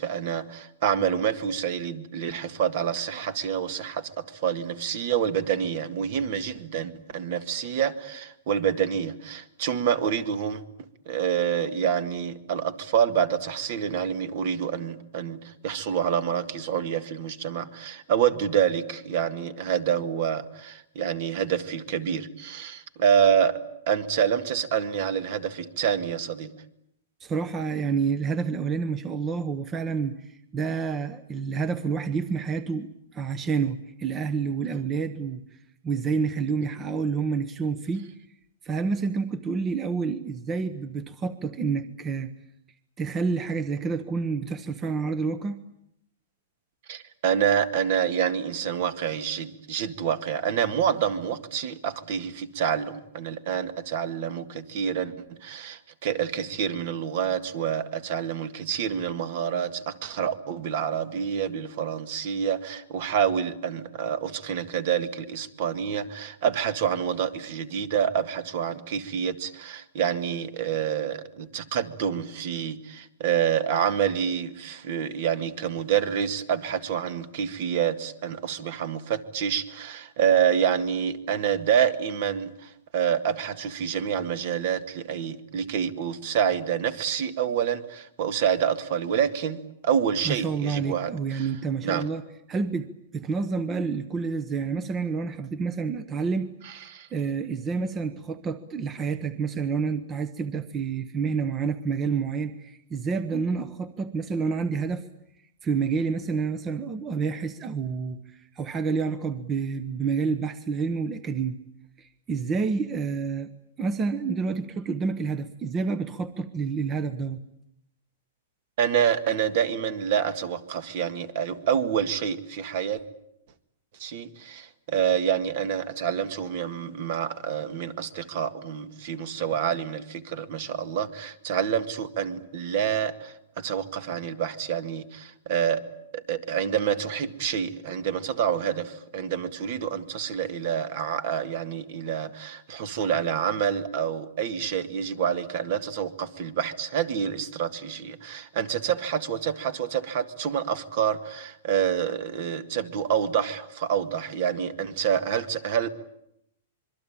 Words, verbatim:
فأنا أعمل ما في وسعي للحفاظ على صحتها وصحة أطفالي النفسية والبدنية، مهمة جدا النفسية والبدنية. ثم أريدهم يعني الأطفال بعد تحصيل علمي أريد أن أن يحصلوا على مراكز عليا في المجتمع، أود ذلك، يعني هذا هو يعني هدفي الكبير. أنت لم تسألني على الهدف الثاني يا صديقي. بصراحة يعني الهدف الأولاني ما شاء الله هو فعلا ده الهدف، والواحد يفني حياته عشانه، الأهل والأولاد، وإزاي نخليهم يحققوا اللي هم نفسهم فيه. فهل مثلا أنت ممكن تقول لي الأول إزاي بتخطط إنك تخلي حاجة زي كده تكون بتحصل فعلا على أرض الواقع؟ أنا أنا يعني إنسان واقعي، جد جد واقعي. أنا معظم وقتي أقضيه في التعلم. أنا الآن أتعلم كثيرا الكثير من اللغات، وأتعلم الكثير من المهارات. أقرأ بالعربية، بالفرنسية، أحاول أن أتقن كذلك الإسبانية، أبحث عن وظائف جديدة، أبحث عن كيفية يعني التقدم في عملي يعني كمدرس، أبحث عن كيفية أن أصبح مفتش. يعني أنا دائما أبحث في جميع المجالات لكي أساعد نفسي أولا وأساعد أطفالي. ولكن أول شيء يجب عليك، يعني أنت ما شاء نعم. الله، هل بتنظم بقى كل ده إزاي؟ يعني مثلا لو أنا حبيت مثلا أتعلم، آه إزاي مثلا تخطط لحياتك؟ مثلا لو أنا أنت عايز تبدأ في في مهنة معينة في مجال معين، إزاي أبدأ إن أنا أخطط؟ مثلا لو أنا عندي هدف في مجالي، مثلا أنا مثلا أبقى باحث أو أو حاجة ليها علاقة بمجال البحث العلمي والأكاديمي، ازاي آه مثلا انت دلوقتي بتحط قدامك الهدف، ازاي بقى بتخطط للهدف ده؟ انا انا دائما لا اتوقف. يعني اول شيء في حياتي آه يعني انا اتعلمته مع من اصدقائهم في مستوى عالي من الفكر ما شاء الله. تعلمت ان لا اتوقف عن البحث. يعني آه عندما تحب شيء، عندما تضع هدف، عندما تريد أن تصل إلى يعني إلى الحصول على عمل أو أي شيء، يجب عليك أن لا تتوقف في البحث. هذه الاستراتيجية، أنت تبحث وتبحث وتبحث، ثم الأفكار تبدو أوضح فأوضح. يعني أنت هل هل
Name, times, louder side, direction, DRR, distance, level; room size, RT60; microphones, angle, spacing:
voice 1, 0.0-10.6 11.1-23.6 23.9-26.5 46.9-55.1 55.4-82.5 82.9-91.1 91.8-92.1 96.9-97.1 118.8-123.0 124.0-135.8 136.1-155.9, right 8 dB, 50° right, 12 dB, 1.9 m, -27 dB
voice 2, 27.2-35.4 35.8-38.1 38.6-42.3 43.0-45.6 90.2-92.2 92.5-96.5 96.8-105.0 105.6-111.6 112.0-113.5 113.8-117.4, right 5 dB, 15° right, 12 dB, 1.0 m, -29 dB
26.0 x 23.0 x 8.8 m, 0.76 s
hypercardioid pair, 165°, 0 cm